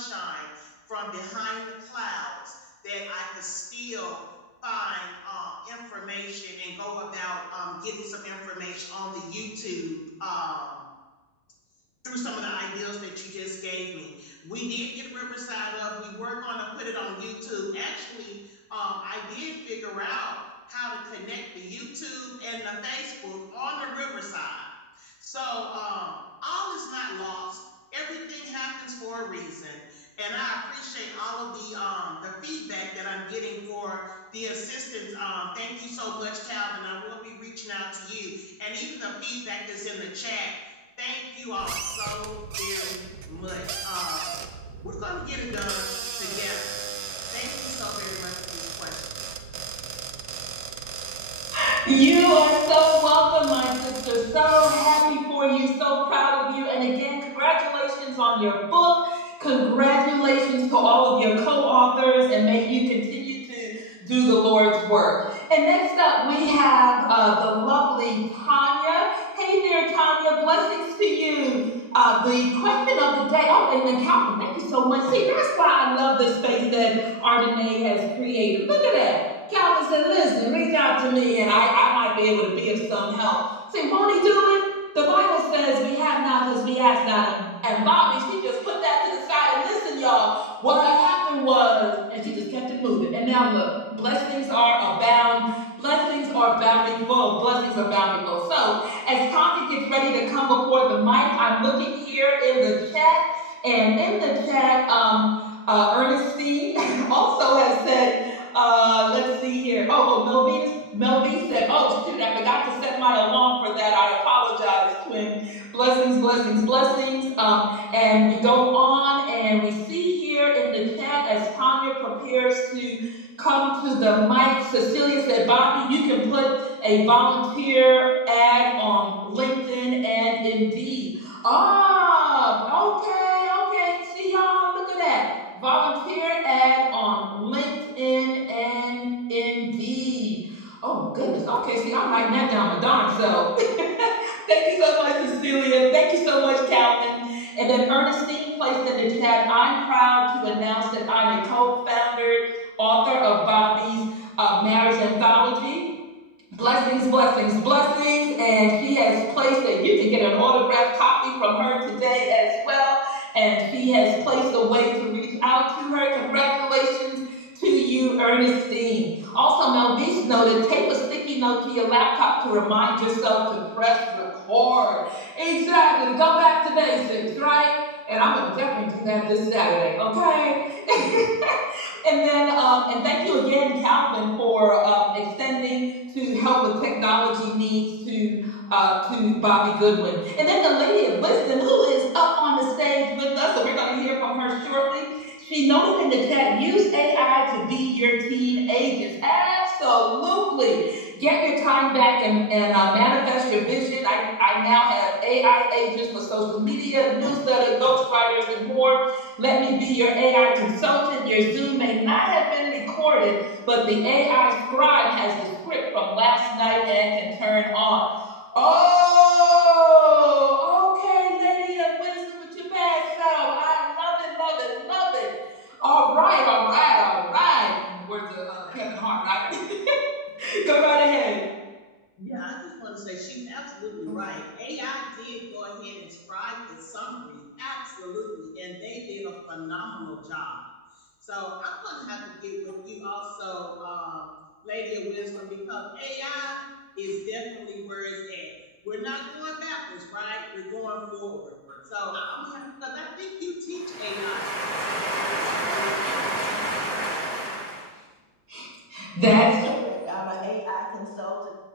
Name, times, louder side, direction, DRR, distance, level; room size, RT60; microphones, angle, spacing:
voice 1, 0.0-4.2 4.6-10.8 12.0-20.4 20.7-24.7 24.9-27.6 27.9-44.3 44.8-45.9 46.1-46.8 47.3-49.2 228.5-228.8 229.2-229.6 232.2-240.7 241.2-244.3 244.6-246.6 247.0-248.5 248.8-251.5 251.9-255.9, left 2 dB, 90° left, -5 dB, 2.8 m, -35 dB
sound 1, 41.6-55.0, right 7 dB, 85° right, 1.3 m, -35 dB
voice 2, 51.5-79.2 79.5-83.5 83.7-84.7 85.0-105.4 105.7-135.3 135.6-152.4 152.8-155.9 156.6-177.8 178.1-185.8 186.1-225.3 225.8-229.4 229.9-230.0 230.4-231.4 252.1-252.2 254.0-257.9 258.5-259.5, right 1 dB, 60° right, -5 dB, 3.4 m, -21 dB
voice 3, 259.2-261.5, equal, 15° left, -5 dB, 2.5 m, -29 dB
15.5 x 6.3 x 2.5 m, 1.2 s
omnidirectional pair, 1.9 m